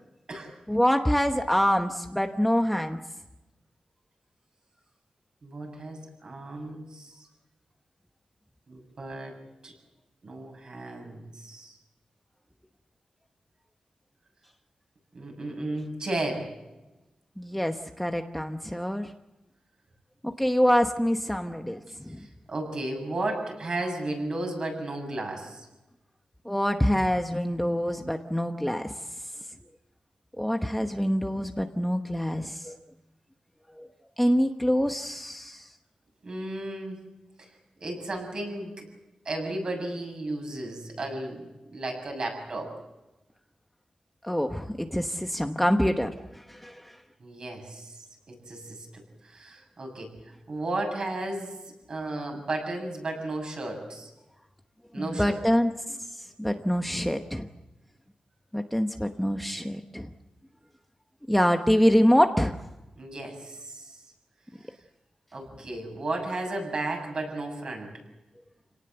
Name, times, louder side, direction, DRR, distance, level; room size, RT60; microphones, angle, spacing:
voice 1, 0.7-3.0 17.4-19.1 20.4-22.2 26.5-28.9 30.4-32.8 33.8-33.9 34.2-35.7 44.2-46.8 55.0-57.5 58.5-60.1 61.3-62.6, equal, 5° left, 5 dB, 1.0 m, -25 dB
voice 2, 5.4-7.1 8.7-9.4 9.6-9.7 10.2-11.7 15.1-16.5 22.2-25.7 36.2-37.1 37.4-37.5 37.8-38.9 39.3-42.7 47.2-47.9 48.3-50.1 50.5-51.6 51.9-54.1 54.9-55.4 63.0-64.0 65.3-68.0, right 2 dB, 45° right, 2 dB, 7.4 m, -34 dB
29.0 x 18.5 x 7.9 m, 1.0 s
wide cardioid pair, 165°, 2 cm